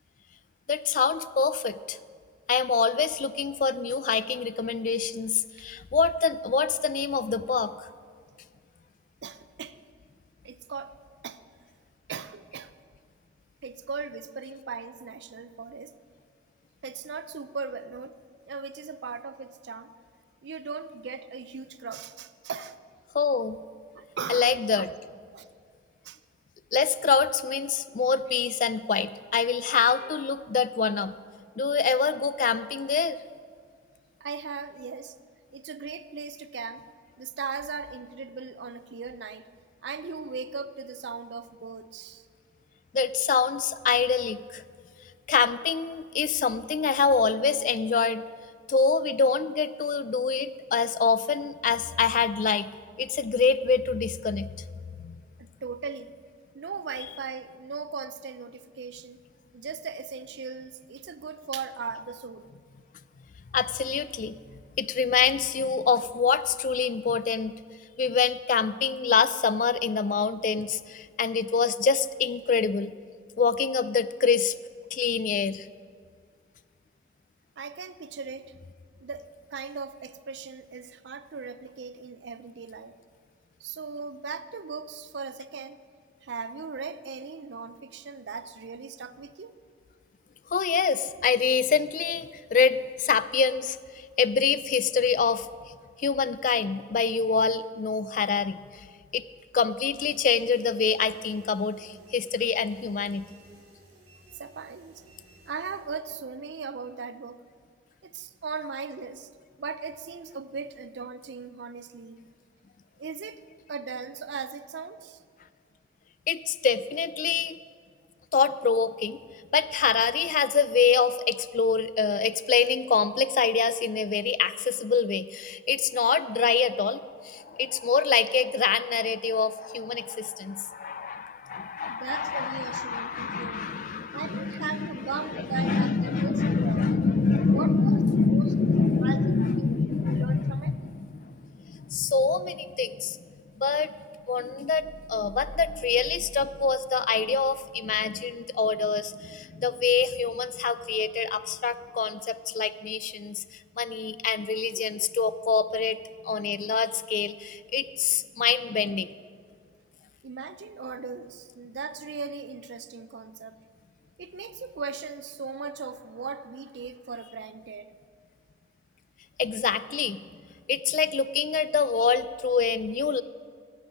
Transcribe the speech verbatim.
That sounds perfect. I am always looking for new hiking recommendations. What the what's the name of the park? It's called it's called Whispering Pines National Forest. It's not super well known, uh, which is a part of its charm. You don't get a huge crowd. Oh, I like that. Less crowds means more peace and quiet. I will have to look that one up. Do you ever go camping there? I have, yes. It's a great place to camp. The stars are incredible on a clear night, and you wake up to the sound of birds. That sounds idyllic. Camping is something I have always enjoyed, though we don't get to do it as often as I had liked. It's a great way to disconnect. Totally. No Wi Fi, no constant notification, just the essentials. It's a good for uh, the soul. Absolutely. It reminds you of what's truly important. We went camping last summer in the mountains and it was just incredible. Walking up that crisp, clean air. I can picture it. The kind of expression is hard to replicate in everyday life. So, back to books for a second. Have you read any non-fiction that's really stuck with you? Oh, yes. I recently read Sapiens, A Brief History of Humankind by Yuval Noah Harari. It completely changed the way I think about history and humanity. Sapiens. I have heard so many about that book. It's on my list, but it seems a bit daunting, honestly. Is it a dance as it sounds? It's definitely thought provoking, but Harari has a way of explore, uh, explaining complex ideas in a very accessible way. It's not dry at all, it's more like a grand narrative of human existence. That's a reassuring to hear. I might have to bump that up the list then. What was the most surprising thing you learned from it? So many things, but one that uh, one that really struck was the idea of imagined orders, the way humans have created abstract concepts like nations, money, and religions to cooperate on a large scale. It's mind bending. Imagine orders. That's really interesting concept. It makes you question so much of what we take for granted. Exactly, it's like looking at the world through a new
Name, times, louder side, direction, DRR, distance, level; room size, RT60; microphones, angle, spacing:
voice 1, 0.7-2.0 2.5-7.9 23.1-23.6 24.3-24.9 26.7-31.1 31.6-33.2 42.9-44.6 45.3-48.2 48.7-52.7 53.0-54.6 55.0-55.2 63.5-64.4 64.8-67.5 68.0-72.9 73.4-74.5 74.9-75.6 90.5-93.8 94.2-98.6 99.1-99.2 99.5-103.3 116.3-117.6 118.3-119.2 119.5-134.9 135.3-143.2 143.6-143.9 144.3-153.4 153.8-156.0 156.2-159.1 169.4-170.2 170.7-173.2, left 5 dB, 45° left, 16 dB, 0.3 m, -25 dB
voice 2, 9.2-9.7 10.4-10.9 11.2-11.4 12.1-12.7 13.6-15.9 16.8-18.2 18.5-19.9 20.4-22.8 23.9-24.9 25.3-25.5 26.0-26.2 34.2-35.1 35.5-36.8 37.2-39.4 39.8-42.2 55.4-56.1 56.5-59.2 59.5-62.5 67.1-67.2 70.6-70.7 77.6-78.5 79.0-83.0 83.6-85.8 86.2-89.6 104.4-105.0 105.5-107.4 108.0-109.3 109.6-112.2 113.0-113.4 113.7-115.2 131.9-133.7 134.1-136.4 136.6-136.8 137.5-138.5 138.8-140.7 160.2-163.6 164.2-167.9, right 5 dB, 80° right, 14 dB, 0.5 m, -38 dB
sound 1, 99.9-105.8, right 2 dB, 35° right, 2.6 m, -56 dB
sound 2, 144.7-147.3 147.6-147.8, equal, 65° left, 2.0 m, -46 dB
11.5 x 7.1 x 8.0 m, 2.1 s
head